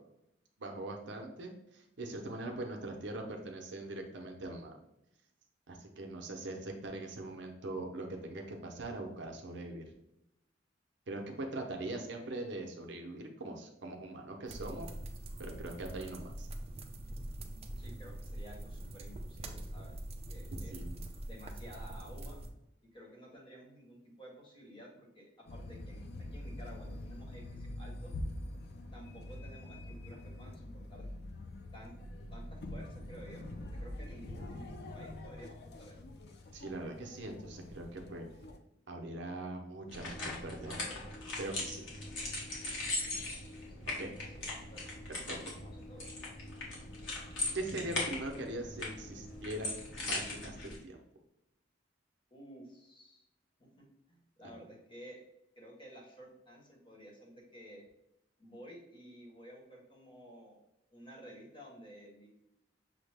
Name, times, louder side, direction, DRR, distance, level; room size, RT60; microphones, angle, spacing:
voice 1, 0.6-4.8 5.7-9.8 11.1-14.9 15.4-16.5 20.5-21.0 36.5-38.3 38.9-41.0 41.4-41.9 44.0-44.1 45.1-45.4 47.5-49.7 50.0-51.0, right 2 dB, 65° right, 2 dB, 0.7 m, -41 dB
voice 2, 11.6-11.9 12.2-12.4 17.8-20.0 20.3-20.8 21.3-22.4 22.9-28.1 28.9-31.0 31.7-32.0 32.3-36.0 43.7-44.0 44.3-44.8 45.3-46.2 52.3-53.3 53.6-55.2 55.6-57.8 58.4-60.6 60.9-62.3, equal, 25° left, -1 dB, 1.1 m, -53 dB
sound 1, 14.5-22.5, right 1 dB, 30° right, 0.4 m, -44 dB
sound 2, 25.5-38.6, left 1 dB, 60° left, 0.5 m, -45 dB
Car keys, 39.9-50.8, left 2 dB, 85° left, 1.3 m, -40 dB
6.3 x 2.1 x 3.3 m, 0.85 s
head